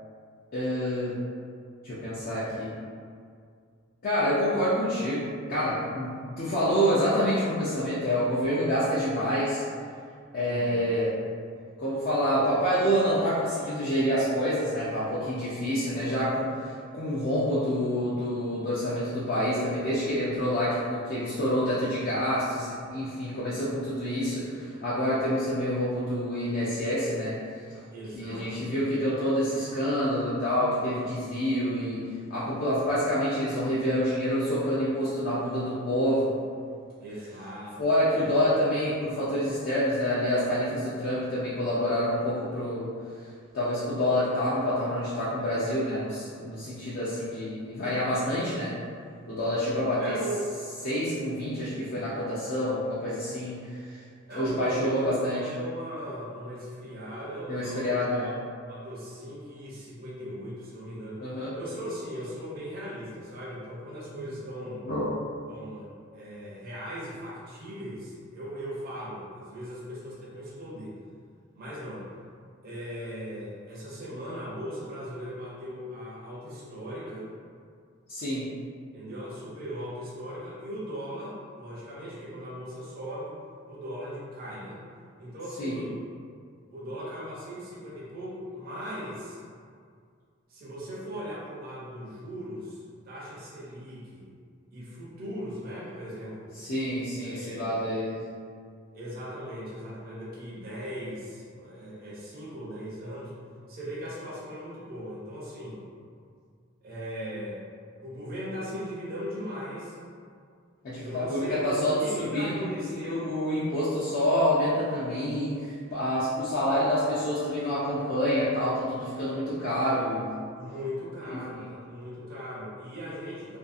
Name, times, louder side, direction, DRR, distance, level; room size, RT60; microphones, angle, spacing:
voice 1, 0.5-1.2 1.8-2.7 4.0-9.7 10.3-11.1 11.8-27.4 28.1-32.0 32.3-36.3 37.8-42.9 43.5-48.7 49.3-50.2 50.8-54.0 54.3-55.4 57.5-58.3 61.2-61.5 64.1-64.2 64.9-65.1 78.1-78.5 85.6-85.8 96.5-98.2 110.8-120.5 121.5-121.6, equal, 50° left, -10 dB, 0.5 m, -27 dB
voice 2, 10.4-10.9 27.9-29.0 37.0-37.8 38.1-38.5 50.0-50.5 54.3-58.3 58.7-61.2 61.5-64.8 65.5-65.9 66.1-71.0 71.6-72.1 72.6-77.3 78.9-83.3 83.7-84.8 85.2-85.9 86.7-89.4 90.5-94.3 94.7-96.5 97.2-98.0 98.9-103.3 103.7-105.8 106.8-107.6 108.0-110.0 111.0-113.4 120.6-123.6, equal, 50° right, -7 dB, 0.5 m, -38 dB
2.6 x 2.3 x 2.5 m, 2.2 s
head